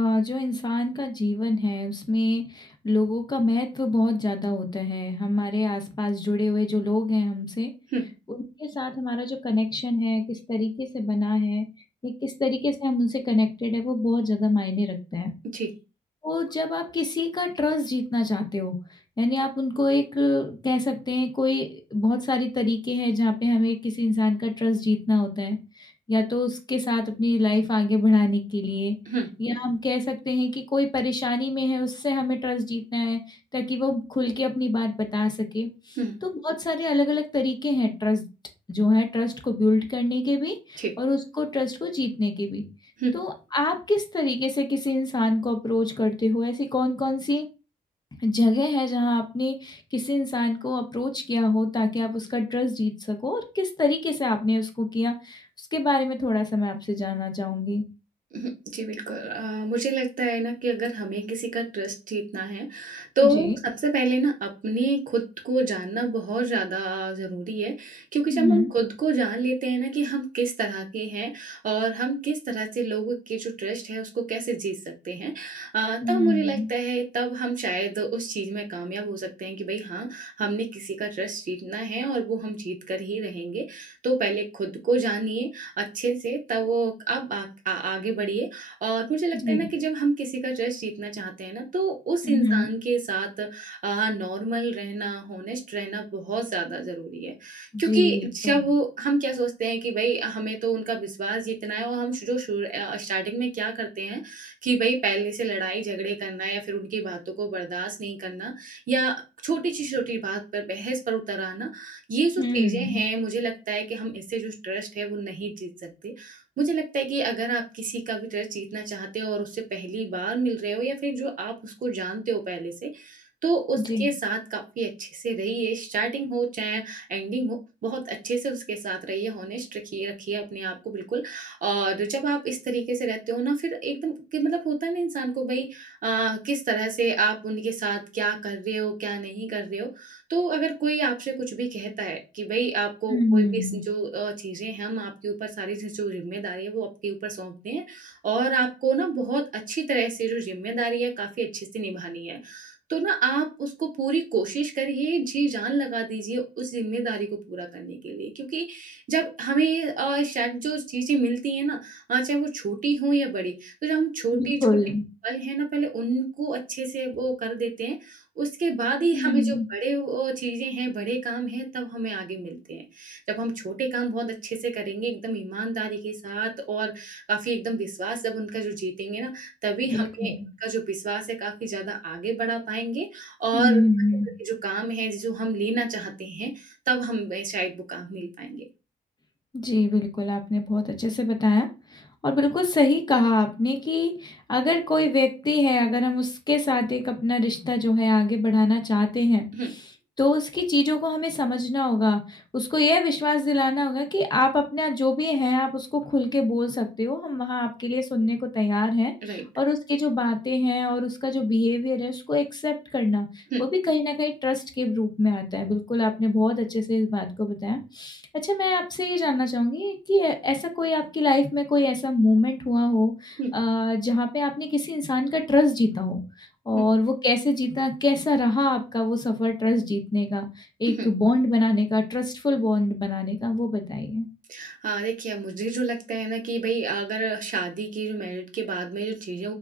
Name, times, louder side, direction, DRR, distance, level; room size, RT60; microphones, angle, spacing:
voice 1, 0.0-7.7 8.3-11.6 12.0-15.3 16.2-18.8 19.2-29.0 29.4-38.2 38.7-42.6 43.1-47.5 48.2-55.5 55.7-57.8 63.3-63.5 68.3-68.7 76.0-76.7 89.4-89.7 92.2-92.7 97.7-98.6 112.4-113.0 123.7-124.1 143.1-143.8 164.3-165.0 169.1-169.7 179.9-180.5 183.5-184.3 189.5-199.5 200.2-234.3, left 2 dB, 25° left, 6 dB, 0.7 m, -24 dB
voice 2, 58.3-109.2 109.4-164.6 165.2-180.3 180.6-183.8 184.4-188.6 199.5-199.7 209.2-209.4 213.5-213.6 223.4-223.5 226.7-226.9 231.0-231.1 234.5-239.5, right 4 dB, 55° right, 4 dB, 0.7 m, -28 dB
2.2 x 2.1 x 3.6 m, 0.29 s
cardioid pair, 65°, 16 cm